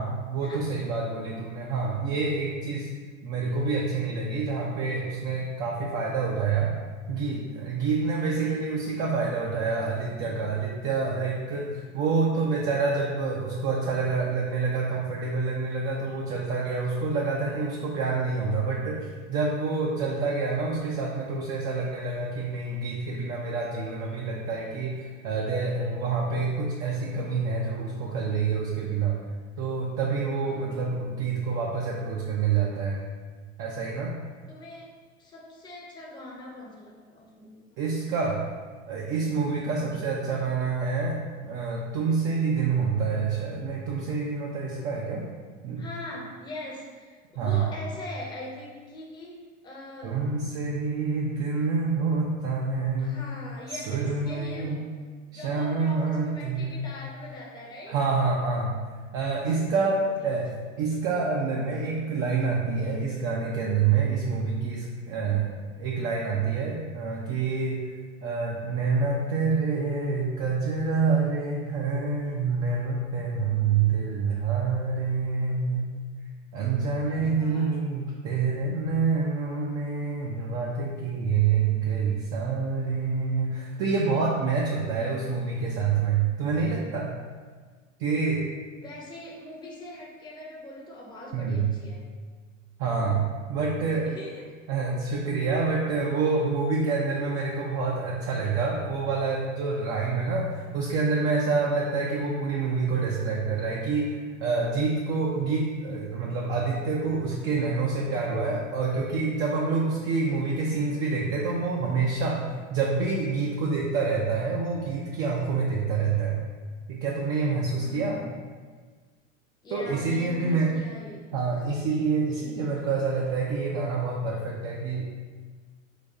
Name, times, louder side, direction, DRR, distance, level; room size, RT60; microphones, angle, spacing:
voice 1, 0.0-2.9 3.2-6.8 7.1-29.2 29.6-33.1 33.6-34.2 37.8-38.4 38.9-45.2 45.6-45.9 47.4-47.7 50.0-53.2 53.7-54.9 55.3-56.9 57.9-58.8 59.1-67.9 68.2-75.9 76.5-87.2 88.0-88.5 91.3-91.7 92.8-94.1 94.7-112.4 112.7-116.4 116.9-118.2 119.7-120.8 121.3-125.2, right 4 dB, 35° right, -3 dB, 0.5 m, -27 dB
voice 2, 30.4-30.9 34.5-37.6 39.8-40.0 45.8-49.4 49.6-50.2 53.0-54.9 55.3-58.0 59.7-60.4 77.1-77.8 88.8-92.0 93.6-94.5 117.8-118.2 119.6-121.5, left 1 dB, 10° left, -4 dB, 0.7 m, -42 dB
4.0 x 2.6 x 3.4 m, 1.5 s
figure-of-eight pair, 85°, 40 cm